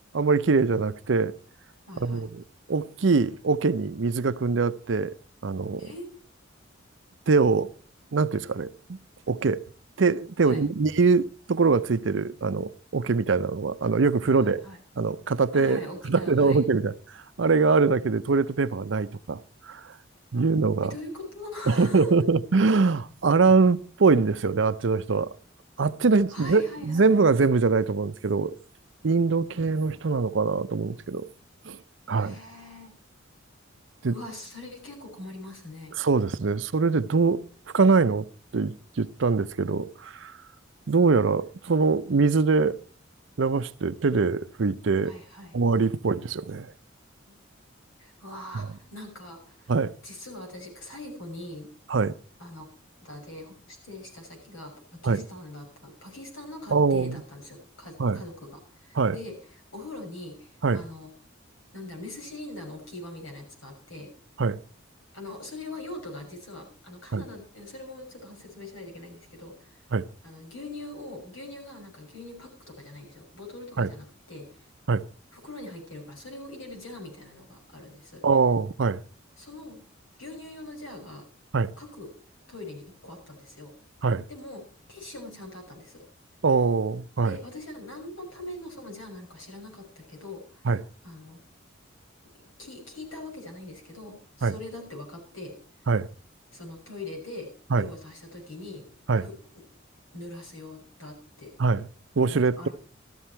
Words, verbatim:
あんまり綺麗じゃなくて、あの、はいはい。大きい桶に水が汲んであって、あの、え、手を、なんていうんですかね、桶、手、手をはい。握るところがついてる、あの、桶みたいなのは、あの、よく風呂で、はいはい。あの、片手、はいはい、大きな、片手のはい。桶みたいな、あれがあるだけでトイレットペーパーがないとかいうのえ、どが ういうこと？洗うっぽいんですよね、あっちの人は。あっちの人、ぜ、はいはいはい。全部が全部じゃないと思うんですけど、インド系の人なのかなと思うんですけど、はえい。で、ー、うわ、それ結構困りますね。そうですね。それでどう、拭かないのって言ったんですけど、どうやらその水で流して手で拭いてはいはい。終わりっぽいですよね。うわー、なんか、はい。実は私、最後に、はい。あの、で指定した先がパキスはい。タンだった、パキスタンのあ家庭だったんですよ、かあ、はい。家族が。はい。で、お風呂に、はい。あの、なんだろう、メスシリンダーの置き場みたいなやつがあって、はい。あの、それは用途が実は、あの、カはい。ナダ、それもちょっと説明しないといけないんですけど、はい。あの、牛乳を、牛乳がなんか牛乳パックとかじゃないんですよ。ボトルとはい。かじゃなくて、はい。袋に入ってるから、それを入れるジャーみたいなのがあるんです。ああ、はい。その牛乳用のジャーがはい。各トイレにいっこあったんですよ。はい。でもティッシュもちゃんとあったんです。ああ、はで、い。私は何のためのそのジャーなのか知らなかったけど、はい。あのき聞いたわけじゃないんですけど、はい。それだって分かって、はい。そのトイレではい。用を足した時にはい。ぬ濡らすようだって、はい。ウォシュレット。あの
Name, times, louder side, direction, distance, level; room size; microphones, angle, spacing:
voice 1, 0.1-1.3 2.0-2.4 2.7-5.1 5.4-5.9 7.3-7.7 8.1-9.0 9.3-9.6 10.0-14.6 15.0-19.9 20.3-20.9 21.7-25.3 25.8-28.6 29.0-31.3 31.7-31.8 32.1-32.4 34.0-34.1 36.0-37.4 37.7-38.3 38.5-40.3 40.9-42.8 43.4-45.1 45.5-46.7 48.5-48.7 49.7-49.9 51.9-52.1 55.0-55.2 56.7-57.2 58.0-58.2 59.0-59.2 60.6-60.8 64.4-64.6 67.1-67.2 69.9-70.0 73.8-73.9 74.9-75.0 78.2-79.0 81.5-81.7 84.0-84.2 86.4-87.4 90.6-90.8 94.4-94.5 95.9-96.1 97.7-97.9 99.1-99.3 101.6-101.9 102.2-102.7, right 4 dB, 65° right, 0.6 m, -23 dB
voice 2, 1.9-2.3 5.8-6.1 10.4-10.7 14.4-14.8 15.5-16.6 20.8-22.1 26.3-27.4 32.1-32.9 34.1-36.0 45.0-45.5 47.3-47.4 48.0-49.7 50.0-51.7 52.4-52.7 53.0-59.4 59.7-61.1 61.7-64.1 65.1-69.8 70.2-74.5 75.3-78.2 79.4-79.8 80.2-81.2 81.8-82.1 82.5-83.7 84.3-84.6 84.9-86.0 87.2-90.7 91.0-91.4 92.6-95.6 96.5-98.9 99.1-99.4 100.1-101.5 102.3-102.7, left 2 dB, 85° left, 6.3 m, -42 dB
13.5 x 13.0 x 4.4 m
head